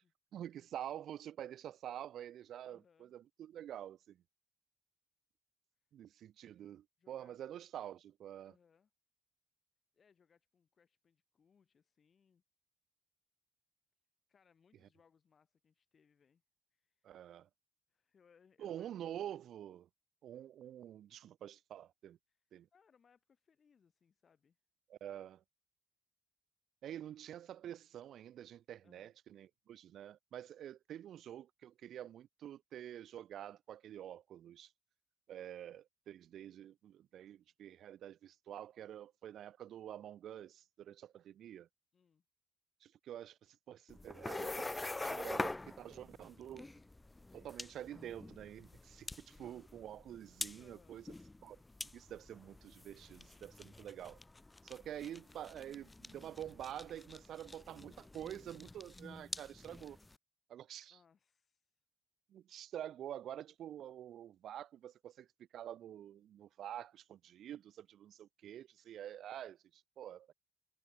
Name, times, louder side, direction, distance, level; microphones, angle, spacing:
voice 1, 0.3-4.2 5.9-8.5 17.0-17.5 18.6-19.9 20.2-22.2 22.5-22.7 24.9-25.4 26.8-34.7 35.3-41.7 42.8-46.7 47.3-51.0 51.4-51.6 51.9-54.2 54.6-60.0 60.5-61.0 62.3-65.3 65.5-70.3, right 11 dB, 70° right, 0.8 m, -48 dB
voice 2, 2.6-3.1 7.0-7.4 8.4-8.9 9.9-12.4 14.3-16.4 16.7-17.2 17.9-18.9 22.3-22.4 22.7-24.6 28.8-29.1 41.9-42.2 50.5-51.1 60.9-61.8, left 6 dB, 45° left, 7.0 m, -71 dB
sound 1, 43.9-60.2, left 2 dB, 15° left, 0.4 m, -46 dB
cardioid pair, 90°, 0 cm